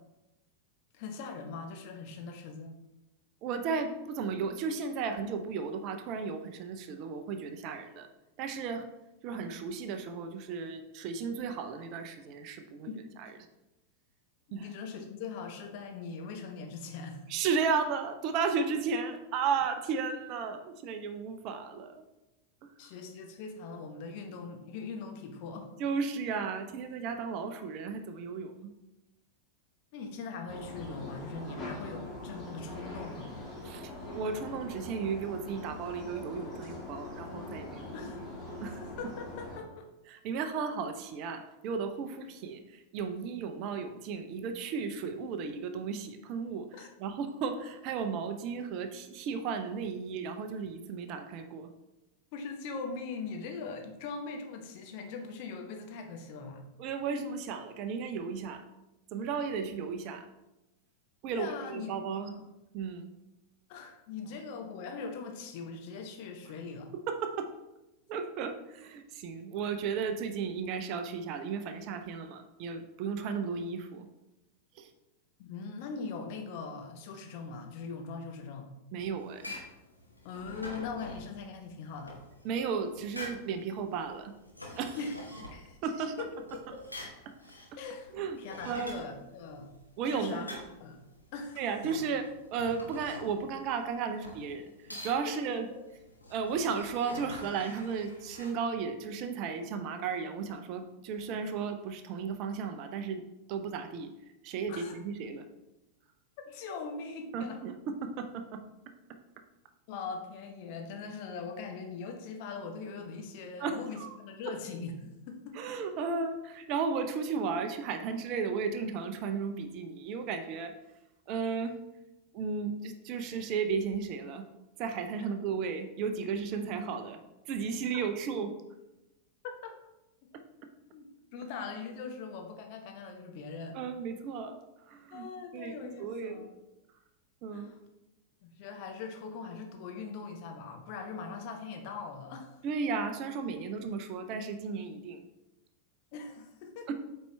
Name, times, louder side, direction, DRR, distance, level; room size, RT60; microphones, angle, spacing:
voice 1, 0.9-2.7 12.9-13.0 14.6-17.2 22.8-25.7 29.9-33.3 37.9-38.2 38.6-39.9 46.7-46.9 52.3-56.6 61.3-62.4 63.7-66.9 75.4-78.7 80.2-82.2 85.0-85.2 85.5-86.8 87.8-89.7 90.0-90.5 90.8-91.0 91.3-91.6 95.3-95.4 104.7-104.9 106.4-107.6 109.9-115.6 127.9-128.0 129.4-129.8 130.9-131.0 131.3-133.8 135.1-136.5 137.5-137.8 138.4-142.5 146.1-146.9, left 4 dB, 45° left, 3 dB, 1.0 m, -41 dB
voice 2, 3.4-8.1 8.4-8.9 9.2-12.9 13.2-13.3 14.5-14.7 17.3-22.0 22.6-22.7 25.8-28.5 33.6-37.9 38.6-38.8 40.1-46.7 47.0-51.7 56.8-58.6 59.1-60.3 61.2-62.3 62.7-63.1 67.1-67.5 68.1-74.1 74.8-74.9 78.9-79.5 82.4-84.3 84.8-85.0 85.8-86.2 88.1-88.4 88.6-89.0 90.0-90.6 91.6-95.7 96.3-103.2 103.5-104.1 104.4-105.5 107.3-108.6 113.6-114.2 115.5-120.7 121.3-121.8 122.3-124.5 124.8-127.2 127.5-128.5 133.7-134.6 134.9-135.3 135.5-136.5 137.4-137.7 142.6-145.2 146.9-147.0, right 5 dB, 40° right, 7 dB, 0.6 m, -34 dB
sound 1, 30.5-39.6, left 2 dB, 20° left, 1.9 m, -42 dB
sound 2, 79.2-98.5, left 1 dB, 85° left, 1.2 m, -47 dB
8.0 x 4.5 x 3.3 m, 0.97 s
figure-of-eight pair, 90°, 0 cm